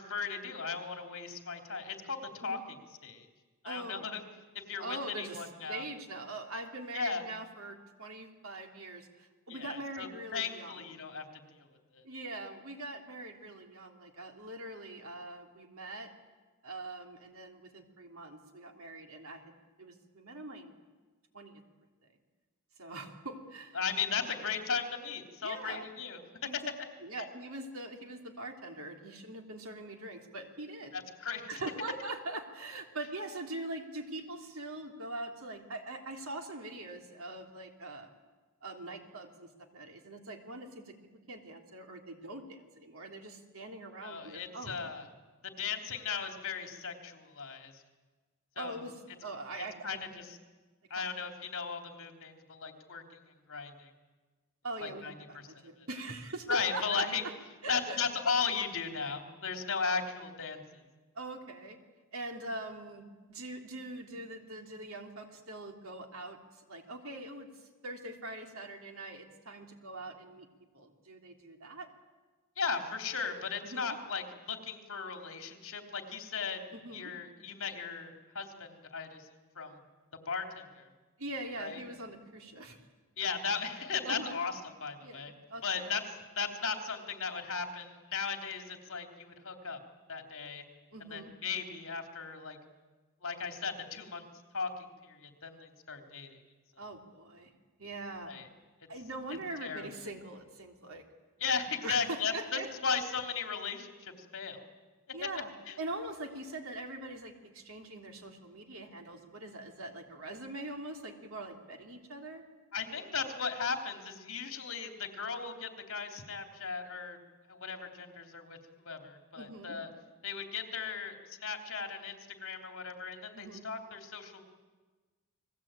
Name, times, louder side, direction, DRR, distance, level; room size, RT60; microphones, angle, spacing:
voice 1, 0.0-2.6 3.0-3.3 3.6-4.2 4.5-5.8 6.9-7.2 9.5-12.0 23.7-26.2 26.5-26.6 30.9-31.5 44.0-45.1 45.4-47.8 48.5-48.8 49.6-50.4 50.9-53.2 53.5-53.9 54.8-55.9 56.5-57.2 57.7-60.8 72.6-76.7 76.9-79.3 79.5-79.8 80.1-80.9 81.6-81.8 83.2-85.3 85.6-86.0 86.4-89.8 90.1-90.7 91.1-92.6 93.2-94.3 94.5-96.4 98.2-98.5 98.8-98.9 99.6-99.9 101.4-104.6 105.7-105.8 112.7-117.2 117.5-119.9 120.2-124.4, left 5 dB, 60° left, 5 dB, 3.2 m, -37 dB
voice 2, 3.6-4.1 4.8-10.7 12.0-16.1 16.6-19.5 19.8-20.8 21.3-21.6 22.8-23.8 25.4-25.9 26.4-26.7 27.0-30.9 31.5-38.1 38.6-40.9 41.3-44.7 48.6-50.0 50.9-51.1 54.6-57.3 57.6-58.0 61.1-61.8 62.1-67.5 67.8-70.5 70.7-71.9 73.6-74.0 76.7-77.1 81.2-82.8 84.0-84.4 85.0-85.9 90.9-91.3 96.8-97.5 97.8-98.3 98.9-101.0 101.8-102.7 105.1-105.5 105.8-112.4 119.3-119.7 123.3-123.6, right 2 dB, 65° right, 3 dB, 3.3 m, -43 dB
30.0 x 21.0 x 8.9 m, 1.3 s
head